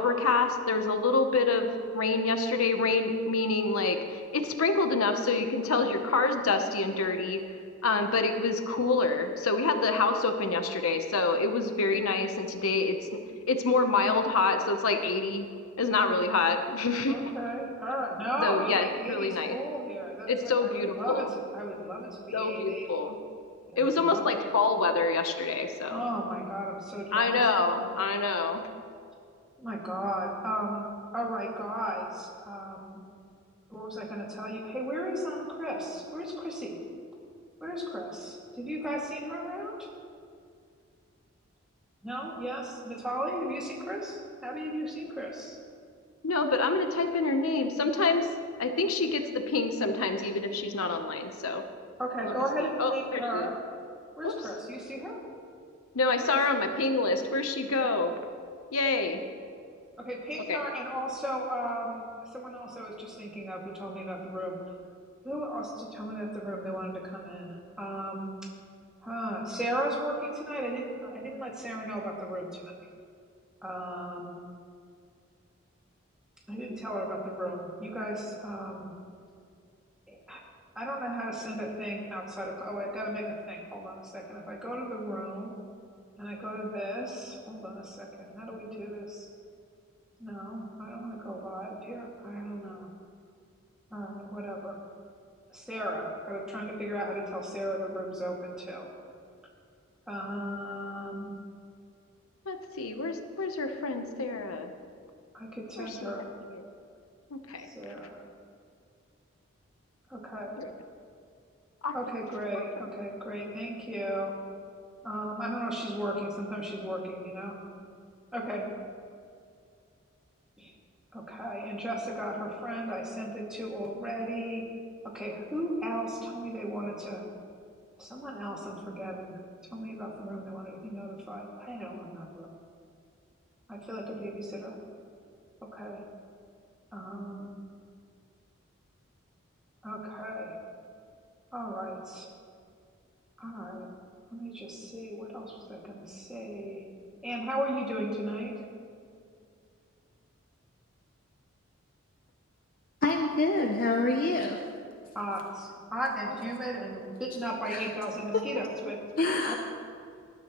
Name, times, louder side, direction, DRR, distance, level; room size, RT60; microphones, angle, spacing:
voice 1, 0.0-7.4 7.8-13.2 13.5-15.5 15.8-17.2 18.4-19.6 20.3-21.3 22.3-23.2 23.8-26.0 27.1-28.7 46.2-48.3 48.6-51.6 52.2-53.5 54.2-54.3 55.9-58.1 58.7-59.2 60.5-60.6 102.5-104.7 105.8-106.2 106.5-106.6 107.3-107.7 110.6-110.7 111.8-111.9 112.5-112.6, left 3 dB, 90° left, 7 dB, 0.9 m, -27 dB
voice 2, 17.1-21.3 21.5-22.9 23.7-24.3 25.9-27.9 29.6-30.9 31.1-33.0 33.7-36.8 37.6-39.9 42.0-45.6 52.0-53.6 54.2-55.2 56.2-56.3 60.0-62.0 62.3-64.6 65.2-68.3 69.0-72.7 73.6-74.4 76.5-78.9 80.1-80.4 80.8-85.5 86.2-89.3 90.2-92.9 93.9-94.8 95.5-98.9 100.1-101.3 105.3-106.3 107.6-108.2 110.1-110.5 111.9-114.3 115.0-117.6 118.3-118.7 120.6-120.7 121.1-124.6 125.1-127.2 128.0-129.4 129.7-132.5 133.7-134.8 135.7-136.0 136.9-137.5 139.8-140.5 141.5-142.3 143.4-143.9 144.3-146.9 147.2-148.5 155.1-159.0 159.4-159.5, equal, 5° right, -4 dB, 2.2 m, -36 dB
voice 3, 153.0-154.6 156.3-156.4 157.7-157.9 159.2-159.5, left 2 dB, 40° left, 3 dB, 0.7 m, -27 dB
19.5 x 12.5 x 3.1 m, 2.3 s
head